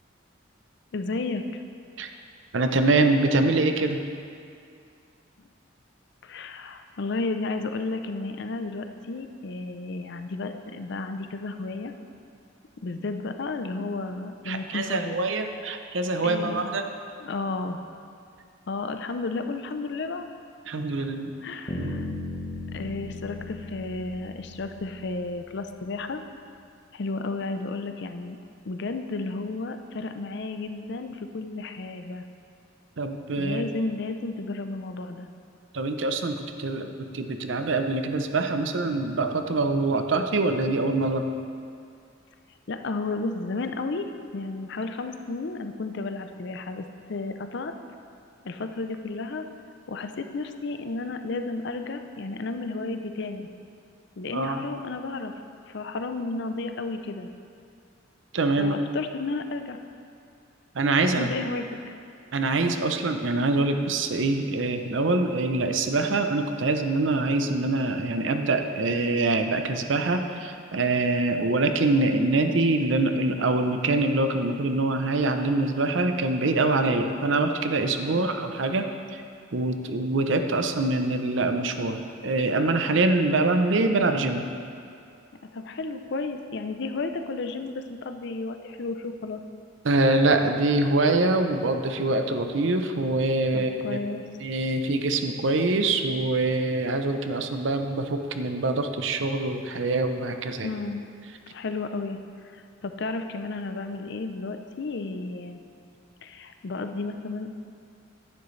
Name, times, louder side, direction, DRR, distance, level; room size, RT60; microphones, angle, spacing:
voice 1, 0.9-1.6 6.2-11.9 12.8-15.2 16.2-16.9 17.2-17.8 18.7-20.3 21.0-21.1 21.4-22.1 22.7-26.2 26.9-28.4 28.7-32.2 33.3-35.3 42.7-47.7 48.4-49.4 49.9-53.5 54.2-55.3 55.7-57.3 58.6-59.8 61.2-61.8 78.1-78.4 85.5-89.4 93.5-94.2 100.6-101.0 101.5-102.2 102.5-105.6 106.2-107.5, left 3 dB, 60° left, 7 dB, 0.5 m, -32 dB
voice 2, 2.5-4.0 14.5-16.8 20.7-21.3 21.8-21.9 33.0-33.6 35.7-41.2 54.3-54.6 58.3-58.8 60.7-61.3 62.3-79.2 79.5-84.5 89.8-94.0 94.4-100.7, right 2 dB, 70° right, 6 dB, 0.6 m, -24 dB
sound 1, 21.7-25.6, left 2 dB, 35° left, 1.1 m, -37 dB
10.5 x 9.7 x 3.2 m, 2.4 s
head